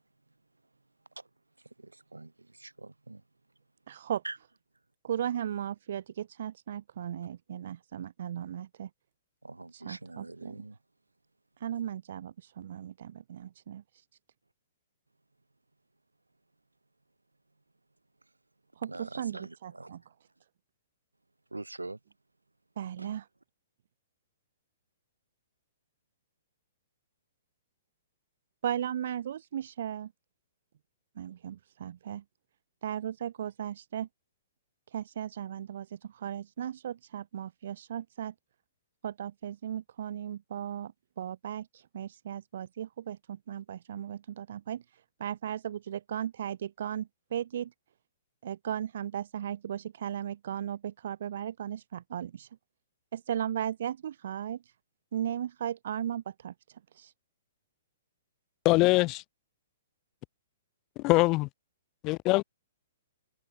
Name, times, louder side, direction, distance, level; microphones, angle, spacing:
voice 1, 1.8-3.2 4.2-4.4 9.4-10.8 18.8-20.0 21.5-22.0 23.0-23.2, right 2 dB, 85° right, 1.9 m, -44 dB
voice 2, 3.9-4.2 5.0-8.9 9.7-10.6 11.6-14.0 18.8-20.0 22.8-23.3 28.6-30.1 31.2-32.2 32.8-34.1 34.9-38.3 39.0-40.9 41.2-47.7 48.4-52.5 53.1-54.7 55.1-57.1, right 10 dB, 55° right, 0.4 m, -36 dB
voice 3, 58.6-59.2 61.0-61.5 62.0-62.4, left 23 dB, 30° left, 0.3 m, -23 dB
figure-of-eight pair, 115°, 0 cm